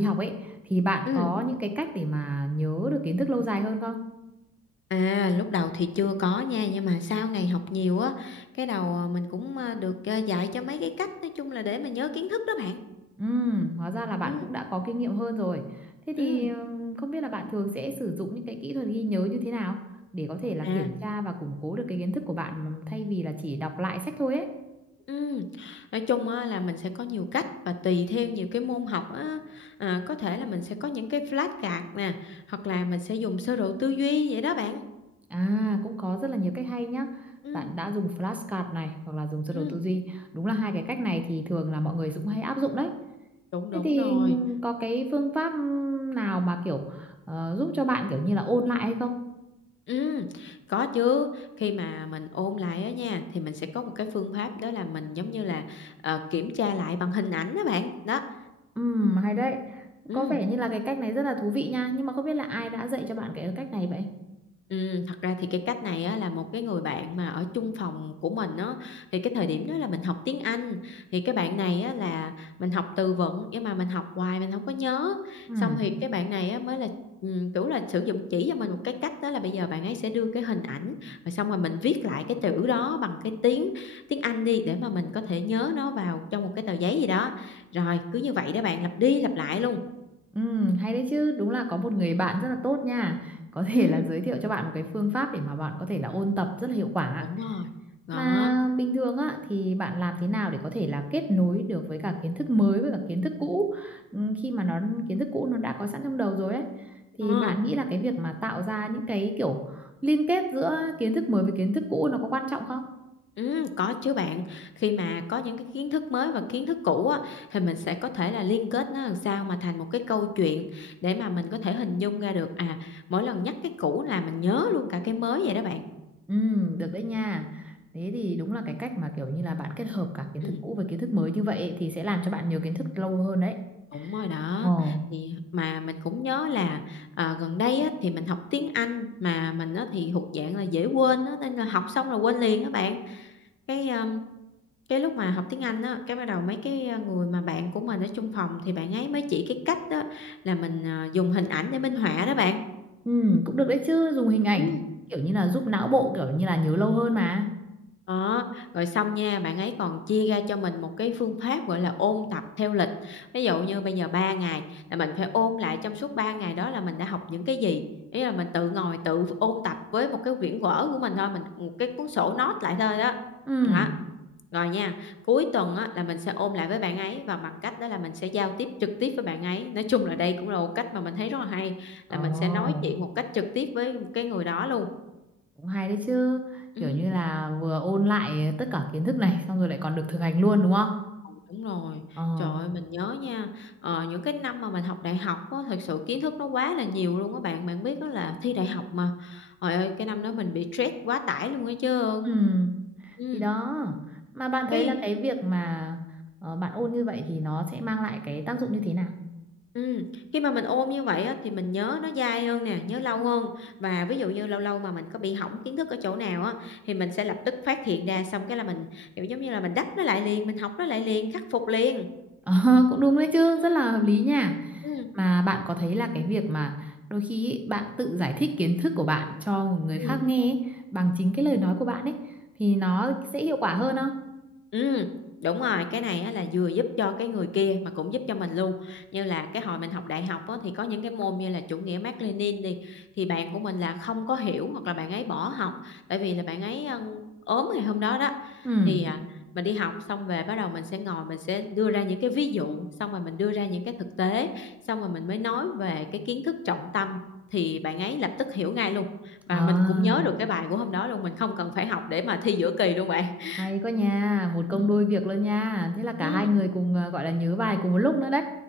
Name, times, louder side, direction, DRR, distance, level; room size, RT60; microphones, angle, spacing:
voice 1, 0.0-4.0 13.2-15.6 16.1-19.8 20.1-24.5 35.3-37.1 37.5-42.9 43.7-49.2 58.8-59.8 60.1-64.1 75.5-75.8 90.3-97.2 98.1-106.7 107.2-112.8 126.3-133.5 133.9-134.1 134.6-135.0 153.1-154.7 155.1-157.5 173.5-173.9 182.1-182.9 185.6-190.9 192.2-192.6 202.2-202.7 203.3-204.0 204.3-206.0 206.4-209.1 222.5-224.9 225.1-232.2 232.6-234.1 248.6-249.0 259.5-260.3 263.6-268.4, equal, 5° right, 6 dB, 0.7 m, -27 dB
voice 2, 4.9-12.8 14.2-14.5 16.2-16.5 20.6-20.9 25.1-34.8 37.4-37.7 39.5-39.8 43.5-44.4 49.9-58.2 60.1-60.4 64.7-76.9 77.2-89.8 91.9-92.1 93.7-94.1 97.2-97.7 98.1-98.6 107.2-107.6 113.4-123.5 123.8-125.8 130.4-130.6 133.9-143.3 143.7-144.2 144.9-152.6 154.5-154.8 158.1-167.8 168.1-173.1 173.6-173.9 174.5-178.7 179.0-183.1 183.3-184.9 186.8-187.0 191.5-202.3 203.2-203.4 204.7-205.0 209.7-217.3 217.6-222.1 223.6-223.8 224.8-225.1 229.9-230.2 234.7-235.1 235.4-249.2 249.5-253.9 254.2-257.2 257.5-263.7 264.7-264.9 266.2-266.5, left 6 dB, 40° left, 11 dB, 0.5 m, -28 dB
9.2 x 3.9 x 2.9 m, 0.97 s
cardioid pair, 90°, 30 cm